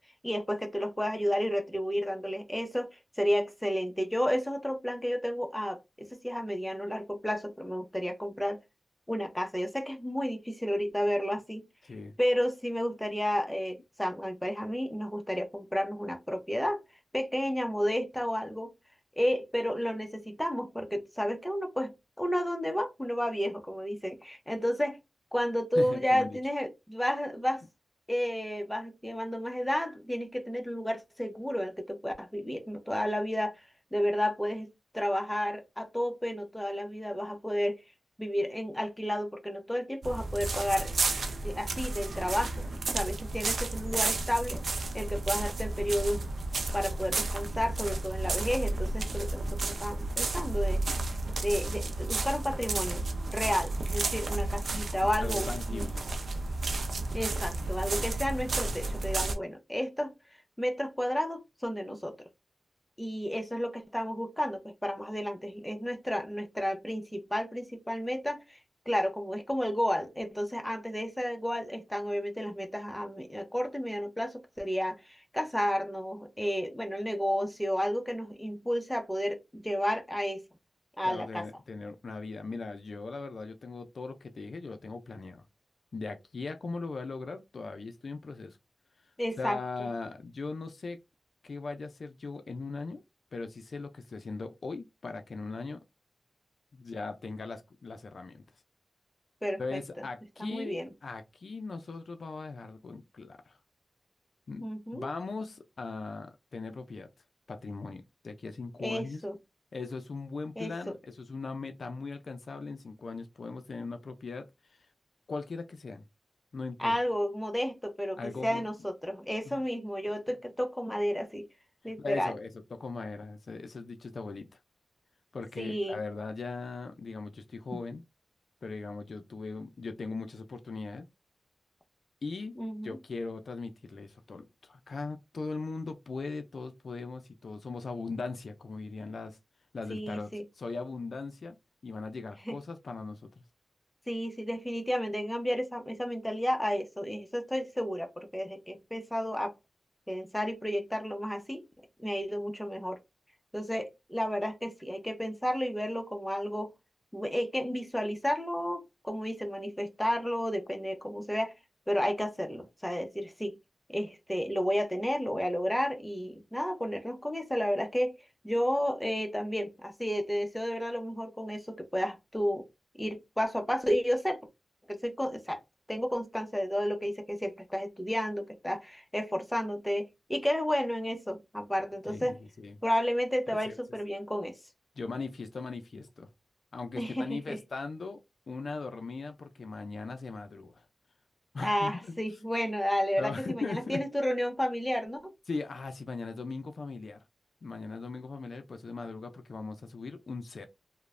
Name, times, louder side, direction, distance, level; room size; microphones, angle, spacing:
voice 1, 0.2-8.6 9.1-11.6 12.2-16.8 17.1-18.7 19.2-21.9 22.2-25.0 25.3-27.6 28.1-33.6 33.9-37.8 38.2-40.9 41.4-42.7 42.9-44.6 44.9-46.3 46.7-51.0 51.4-53.0 53.3-55.9 57.1-60.1 60.6-62.1 63.0-68.6 68.9-80.4 81.0-81.4 89.2-89.6 99.4-99.8 100.4-100.9 104.6-105.1 108.8-109.4 110.6-110.9 116.8-121.5 121.8-122.3 125.6-126.0 127.7-127.8 132.6-133.0 139.9-140.4 142.5-142.6 144.1-149.5 150.1-151.6 152.0-153.0 153.5-156.7 157.1-161.5 161.9-163.6 163.9-168.1 168.4-172.7 173.0-174.4 174.9-175.6 175.9-182.4 182.8-184.6 187.0-187.6 191.6-195.3, equal, 10° left, 0.6 m, -32 dB
voice 2, 25.8-26.4 55.2-56.0 81.0-85.4 85.9-88.6 89.4-91.0 91.4-93.0 93.3-95.8 96.7-98.4 99.6-103.6 104.5-104.7 104.9-107.1 107.5-109.2 109.7-114.8 115.3-116.0 116.5-117.0 118.2-118.7 119.5-119.6 120.3-120.4 122.0-124.5 125.3-128.0 128.6-131.1 132.2-132.6 132.8-139.4 139.7-141.6 141.8-143.3 182.1-182.7 183.7-183.8 185.0-186.3 186.7-188.2 188.5-190.8 191.5-192.2 193.2-194.0 195.5-197.2 197.6-200.7, left 3 dB, 80° left, 0.3 m, -39 dB
walk and run, 40.0-59.3, right 2 dB, 90° right, 0.4 m, -32 dB
3.0 x 2.1 x 2.4 m
wide cardioid pair, 70°, 0 cm